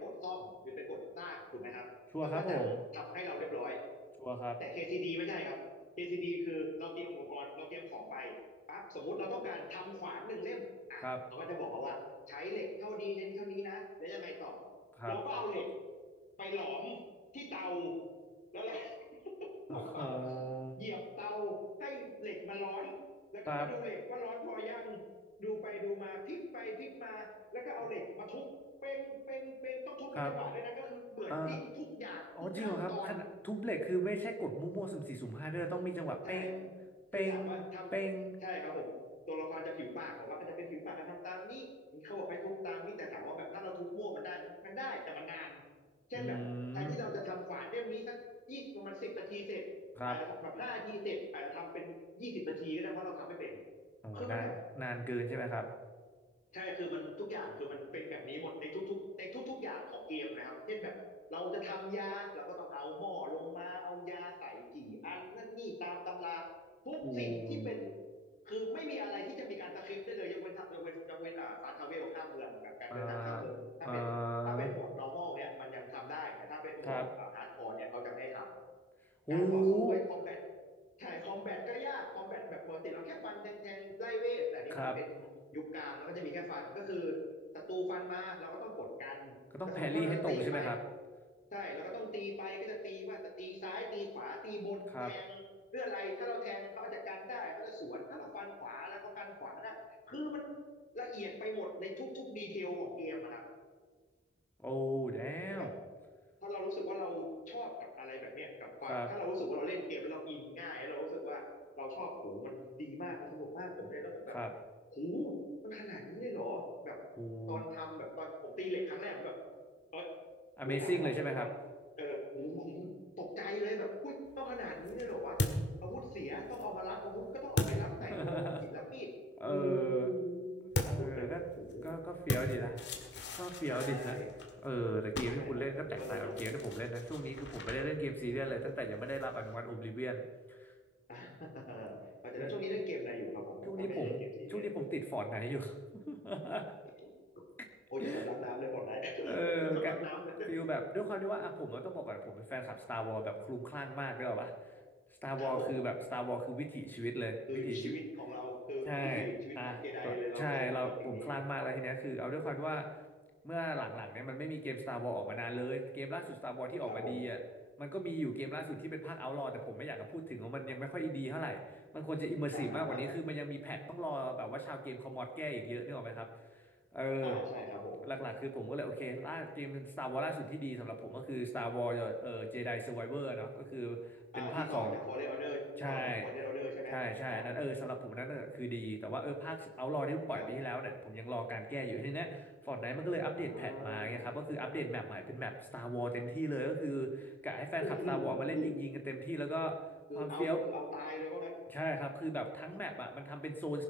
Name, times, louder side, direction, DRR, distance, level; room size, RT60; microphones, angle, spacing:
voice 1, 0.0-1.9 2.2-2.6 2.9-3.8 4.6-5.6 6.0-8.3 8.7-11.1 11.3-12.0 12.3-14.6 15.1-15.7 16.4-17.0 17.3-18.0 18.5-20.5 20.8-23.0 23.3-25.0 25.4-28.5 28.8-32.2 32.6-33.2 36.2-36.7 37.1-37.9 38.4-38.9 39.3-41.7 41.9-45.6 46.1-46.4 46.7-48.2 48.5-49.7 50.0-53.6 54.1-54.6 56.5-61.0 61.3-66.5 66.8-67.9 68.5-74.1 74.4-78.5 79.3-80.4 81.0-85.3 85.5-87.2 87.5-89.3 89.7-90.7 91.5-95.4 95.7-99.8 100.1-100.5 100.9-103.4 105.5-105.7 106.4-111.5 111.8-114.4 114.9-115.4 115.6-117.0 117.5-119.4 119.9-120.1 120.6-121.1 121.4-121.5 122.0-122.9 123.2-125.4 125.8-129.1 129.4-130.6 131.0-131.3 131.6-131.8 133.7-134.3 135.4-136.5 138.3-138.5 141.1-141.9 142.2-144.6 147.0-147.1 147.9-150.5 155.4-155.8 157.5-161.3 166.9-167.2 172.5-173.0 177.2-178.0 184.3-185.6 185.8-187.0 187.3-187.4 190.3-190.5 193.4-194.3 197.8-198.7 200.1-201.6, left 1 dB, 45° left, 1 dB, 3.7 m, -41 dB
voice 2, 2.1-2.8 4.2-4.6 11.0-11.2 15.0-15.2 19.7-20.8 23.5-23.7 30.2-30.3 31.3-31.6 32.3-36.7 37.1-37.6 37.9-38.3 46.1-47.0 50.0-50.2 54.0-55.7 67.0-67.7 72.9-73.5 73.8-74.7 76.8-77.1 79.3-80.0 84.7-85.0 89.5-90.8 94.9-95.1 104.6-105.8 108.9-109.1 114.3-114.5 117.2-117.6 120.6-121.5 128.0-128.6 129.4-130.1 130.9-131.4 131.8-132.8 133.3-134.2 134.6-140.2 140.5-140.6 142.4-142.5 143.7-144.2 144.5-146.6 148.0-148.3 149.2-149.9 150.5-154.5 155.2-157.4 157.6-157.9 158.8-159.3 159.6-162.8 163.4-167.4 167.8-171.6 171.9-176.3 176.9-177.4 178.0-185.0 185.8-186.3 186.9-199.8 200.2-200.6 201.7-203.8, right 1 dB, 10° left, 3 dB, 1.7 m, -38 dB
sound 1, 124.3-128.7 130.7-139.6, left 1 dB, 65° left, 1.9 m, -41 dB
19.0 x 11.5 x 5.6 m, 1.5 s
head